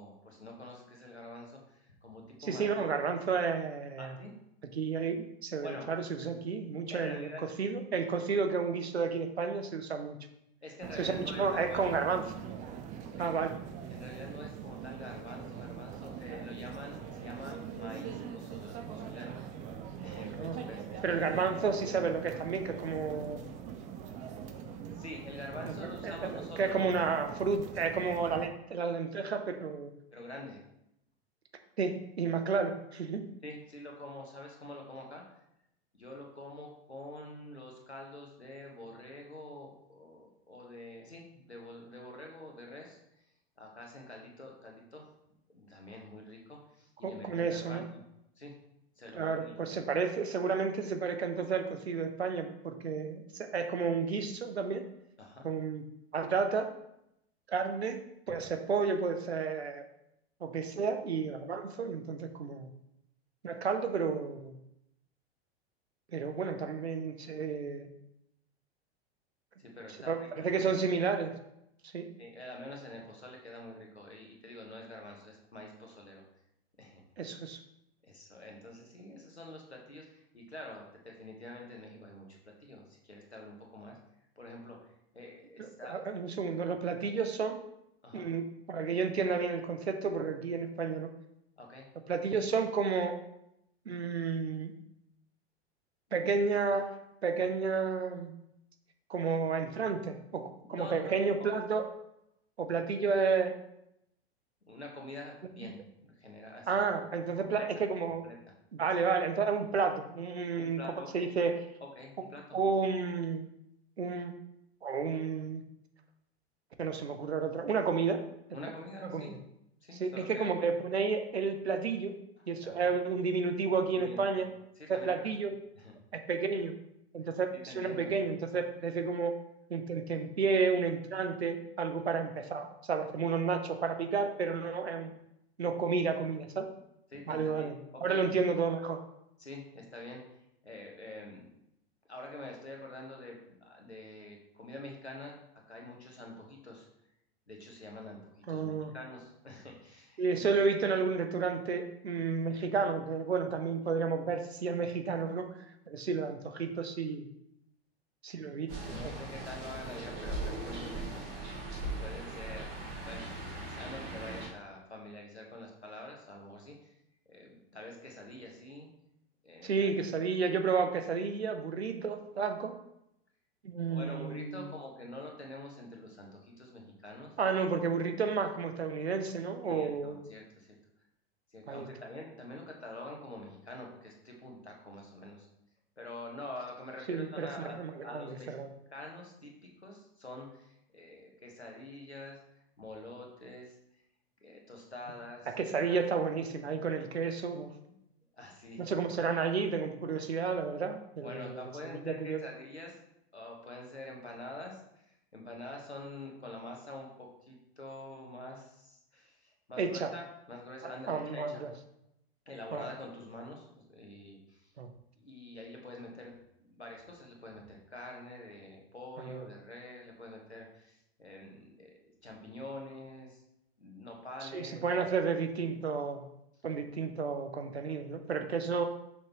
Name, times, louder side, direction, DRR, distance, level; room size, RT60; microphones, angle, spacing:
voice 1, 0.0-2.9 4.0-4.3 5.6-5.9 6.9-7.4 10.6-12.2 13.1-13.3 13.9-19.4 20.0-21.3 23.7-23.8 24.9-26.8 27.2-27.4 30.1-30.6 33.4-35.2 36.0-43.0 43.6-45.1 45.5-48.0 48.4-48.5 49.0-49.9 55.2-55.5 69.6-70.7 72.2-76.2 76.8-77.0 78.0-84.0 84.4-86.0 88.0-88.3 91.6-91.8 100.6-101.2 104.7-106.9 107.4-107.7 108.1-108.4 109.0-109.1 110.6-111.3 112.0-112.8 118.5-119.4 119.8-120.5 122.4-122.9 123.9-124.5 124.8-125.3 125.7-125.9 127.2-128.1 137.1-137.7 137.9-138.2 139.4-141.5 142.1-145.4 145.7-146.9 147.5-150.5 158.9-161.3 161.7-162.8 163.0-163.3 163.6-167.0 167.3-168.9 169.4-169.9 173.9-177.3 179.6-180.8 181.5-185.5 186.0-188.6 188.9-189.5 189.8-192.4 192.8-193.7 194.4-195.5 195.9-196.0 197.9-198.0 198.3-198.8 201.2-203.0 203.3-211.6 212.5-214.7 215.2-223.4 223.8-224.8, left 1 dB, 85° left, 1 dB, 1.3 m, -47 dB
voice 2, 2.5-4.1 4.7-10.2 11.0-12.2 13.2-13.5 20.3-20.6 21.0-23.4 25.6-29.9 31.8-33.3 47.0-47.8 49.1-54.8 55.4-55.8 56.1-56.7 57.5-58.0 58.3-59.9 60.4-62.7 63.4-64.6 66.1-67.9 70.1-71.4 71.8-72.1 77.2-77.6 85.6-87.6 88.1-91.1 92.1-93.2 93.9-94.7 96.1-96.9 97.2-98.3 99.1-101.9 102.6-103.5 105.6-105.7 106.7-108.3 108.7-110.8 111.1-111.6 112.5-113.5 114.0-114.3 114.8-115.6 116.8-118.2 119.1-119.4 120.0-122.1 122.5-124.5 124.9-125.6 126.1-126.7 127.1-129.4 129.7-135.1 135.6-136.7 137.3-139.0 148.5-148.9 150.2-155.5 155.9-157.2 158.2-159.1 169.6-172.8 173.6-174.7 177.4-180.2 181.7-181.9 187.1-187.5 187.8-188.7 195.5-197.7 198.8-202.4 209.8-210.1 211.1-211.7 212.7-212.8 214.8-214.9 219.2-219.4 224.4-226.3 226.6-228.9, right 5 dB, 80° right, 8 dB, 0.7 m, -32 dB
sound 1, 10.8-28.5, right 8 dB, 25° right, 0.5 m, -43 dB
sound 2, 158.7-164.5, right 2 dB, 45° right, 2.5 m, -39 dB
6.2 x 5.4 x 3.0 m, 0.79 s
figure-of-eight pair, 90°, 32 cm